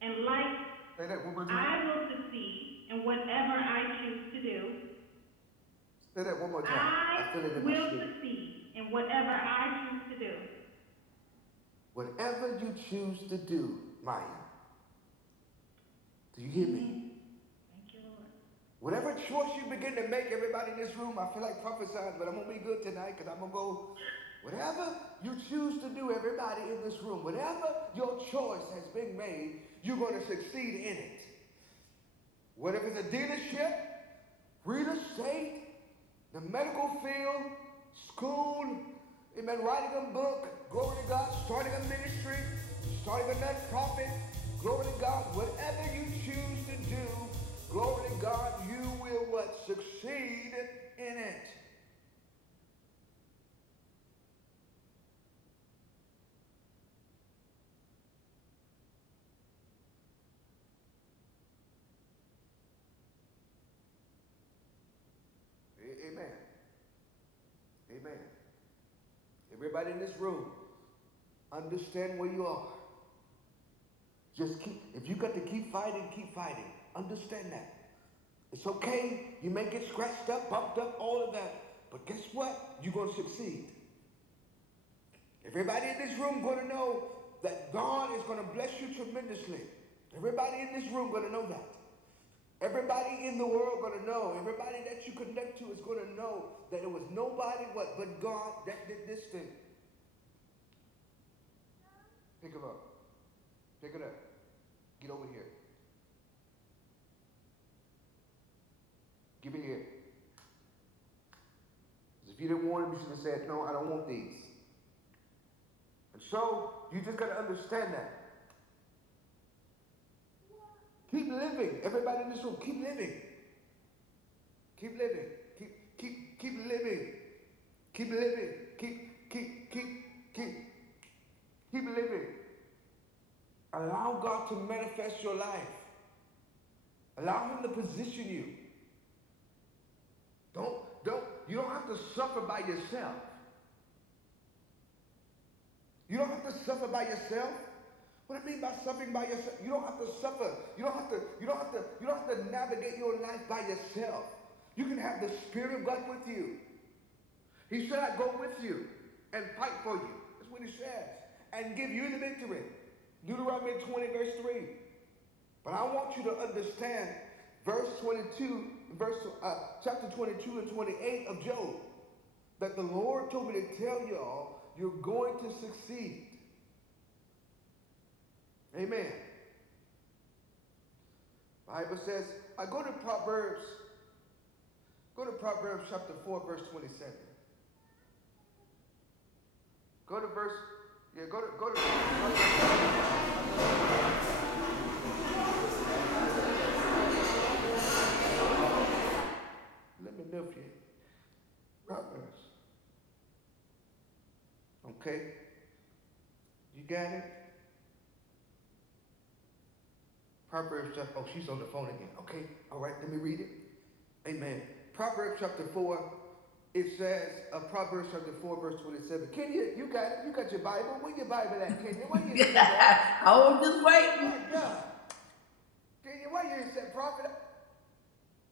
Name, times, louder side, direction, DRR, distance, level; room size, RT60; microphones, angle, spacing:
voice 1, 0.0-0.5 1.5-4.8 6.6-7.3 7.6-10.5 16.5-16.9 17.7-18.3 24.0-24.1, right 3 dB, 80° right, 3 dB, 0.7 m, -34 dB
voice 2, 1.0-1.8 6.2-6.9 7.2-8.1 11.9-14.4 16.3-16.9 18.8-23.8 24.4-31.3 31.6-31.7 32.6-33.8 34.6-35.5 36.3-37.5 37.9-38.8 39.3-42.5 42.9-44.1 44.6-47.3 47.7-50.7 51.0-51.5 65.8-66.4 67.9-68.3 69.5-70.5 71.5-72.8 74.3-77.7 78.5-81.5 81.9-83.6 85.4-87.1 87.4-89.7 90.1-91.7 92.6-99.5 101.9-102.0 102.4-102.8 103.8-104.1 105.0-105.5 109.4-109.8 110.4-110.5 112.2-114.5 116.1-118.1 120.5-120.8 121.1-123.2 124.8-125.3 125.6-125.7 126.0-126.1 126.4-127.1 127.9-128.9 129.3-129.9 130.3-130.6 131.7-132.3 133.7-135.7 137.2-138.5 140.5-143.2 146.1-147.6 148.3-154.3 154.8-156.5 157.5-158.8 159.3-162.7 163.2-164.7 165.6-171.8 172.6-174.5 174.7-176.2 178.7-179.2 181.7-183.8 185.2-187.3 190.1-190.6 191.1-191.8 192.2-195.8 197.6-198.2 200.0-200.7 201.9-202.5 204.8-205.2 206.7-207.2 210.5-213.5 214.2-214.6 214.9-216.1 216.7-222.9 224.2-224.9 226.0-227.3, right 1 dB, 5° right, 3 dB, 0.4 m, -38 dB
sound 1, 40.7-48.9, right 1 dB, 35° right, 1.2 m, -40 dB
sound 2, 191.7-199.2, left 1 dB, 10° left, 0.9 m, -30 dB
voice 3, 222.3-224.3, left 8 dB, 60° left, 7 dB, 0.4 m, -22 dB
5.2 x 2.7 x 2.6 m, 1.4 s
supercardioid pair, 90°, 32 cm